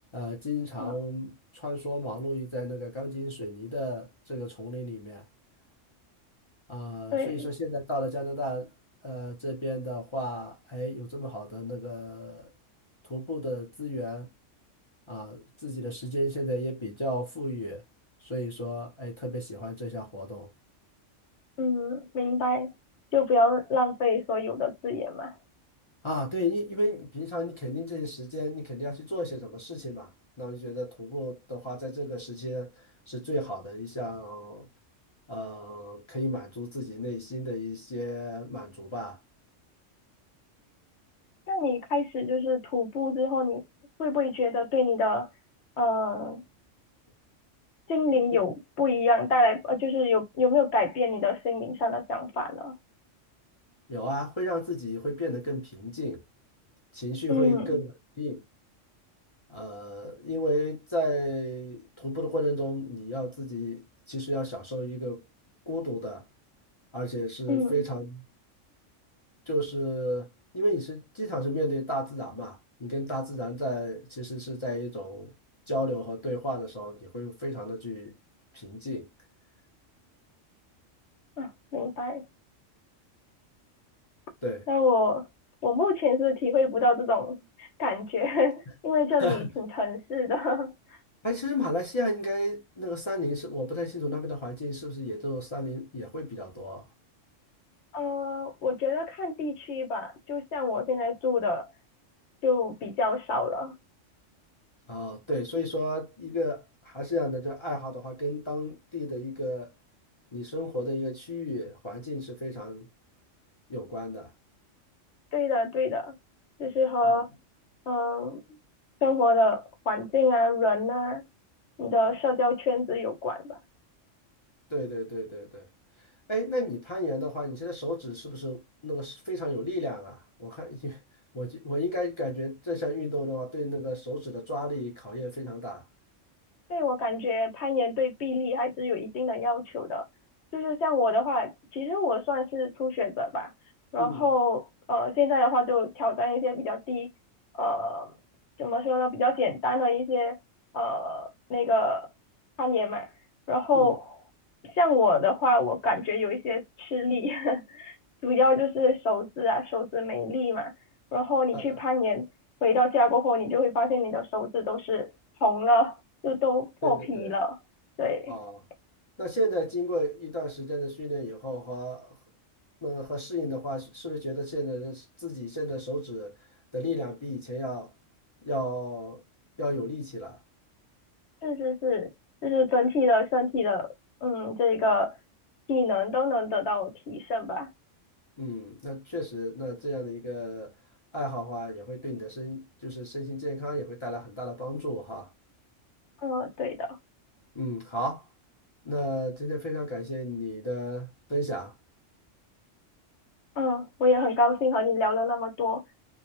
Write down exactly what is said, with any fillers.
呃，经常嗯穿梭忙碌于在那个钢筋水泥的这个丛林里面。啊、所以说对，现在到了加拿大，呃，这边的话，哎，有这么好的那个徒步的资源，啊、自己的时间现在也比较富裕，所以说，哎，特别喜欢这项活动。嗯，明白，就不要浪费所有的资源嘛。啊，对，因因为平常你肯定这些时间，你肯定要去做一些什么事情嘛。那我就觉得徒步的话，在这个时间是最好的一项，呃，可以满足自己内心的一些满足吧。那你开始就是徒步之后，你会不会觉得对你的呃心灵有不一样，带来呃就是有有没有改变你的心灵上的想法呢？有啊，会让自己会变得更平静，情绪会更嗯稳定。呃，因为在徒步的过程中，你要自己其实要享受一个孤独的，而且是非嗯常，就是因为你是经常是面对大自然嘛，你跟大自然在其实是在一种交流和对话的时候，你会非常的去平静。嗯，明白。对。那我我目前是体会不到这种感觉，因为这里挺城市的。哎，其实马来西亚应该那个山林是，我不太清楚那边的环境是不是也就山林也会比较多。呃，我觉得看地区吧，就像我现在住的就比较少了。啊，对，所以说一个还是这样的，这个爱好的话，跟当地的一个你生活的一个区域环境是非常有关的。对的，对的，就是和嗯生活的环境啊、人啊、你的社交圈子有关吧。对对对对对。哎，那你攀岩的话，你现在手指是不是那个是非常有力量啊？我看，因为我我应该感觉这项运动的话，对那个手指的抓力考验非常大。对，我感觉攀岩对臂力还是有一定的要求的。就是像我的话，其实我算是初学者吧，然嗯。后呃现在的话就挑战一些比较低，呃怎么说呢，比较简单的一些呃那个攀岩嘛。然嗯。后像我的话，我感觉有一些吃力，主要就是手指啊，手指没力嘛。然后你去攀岩，回到家过后，你就会发现你的手指都是红了，就都破对对对。皮了。对，哦，那现在经过一段时间的训练以后和那个和适应的话，是不是觉得现在的自己现在手指的力量比以前要要要有力气了？是是是，就是整体的身体的，嗯，这个技能都能得到提升吧。嗯，那确实，那这样的一个爱好的话，也会对你的身就是身心健康也会带来很大的帮助哈。嗯，对的。嗯，好，那今天非常感谢你的分享。嗯，我也很高兴和你聊了那么多。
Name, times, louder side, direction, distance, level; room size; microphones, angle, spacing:
voice 1, 0.1-5.3 6.7-8.7 9.0-12.5 13.1-14.3 15.1-17.8 18.2-20.5 26.0-30.1 30.4-32.7 33.1-34.7 35.3-39.2 48.5-48.6 53.9-56.2 56.9-57.9 58.2-58.4 59.5-65.2 65.7-66.3 66.9-68.2 69.5-70.3 70.5-75.3 75.7-78.1 78.5-79.1 84.4-84.7 89.2-89.5 91.2-96.9 104.9-109.7 110.3-112.9 113.7-114.3 117.0-117.2 124.7-125.7 126.3-131.0 131.3-135.8 144.0-144.3 153.7-154.0 161.5-161.8 166.8-167.3 168.3-168.6 169.2-172.2 172.8-176.3 176.7-177.9 178.4-179.2 179.6-180.4 188.4-190.7 191.1-195.3 197.5-198.2 198.8-201.7, left 1 dB, 35° left, 0.4 m, -33 dB
voice 2, 7.1-7.5 21.6-22.7 23.1-25.3 41.5-43.6 44.0-45.3 45.8-46.4 47.9-52.7 57.3-57.8 67.5-67.7 81.4-82.2 84.7-85.3 85.6-90.7 97.9-101.6 102.4-103.7 115.3-116.1 116.6-117.3 117.9-118.4 119.0-121.2 121.8-123.6 136.7-140.0 140.5-143.5 143.9-144.6 144.9-147.1 147.6-148.1 148.6-150.4 150.7-152.1 152.6-153.1 153.5-154.0 154.7-158.0 158.2-160.7 161.1-162.2 162.6-165.1 165.4-166.0 166.2-167.6 168.0-168.4 181.4-182.1 182.4-183.9 184.2-185.2 185.7-187.7 196.2-196.9 203.6-205.8, left 3 dB, 65° left, 1.0 m, -26 dB
2.3 x 2.0 x 2.9 m
omnidirectional pair, 1.3 m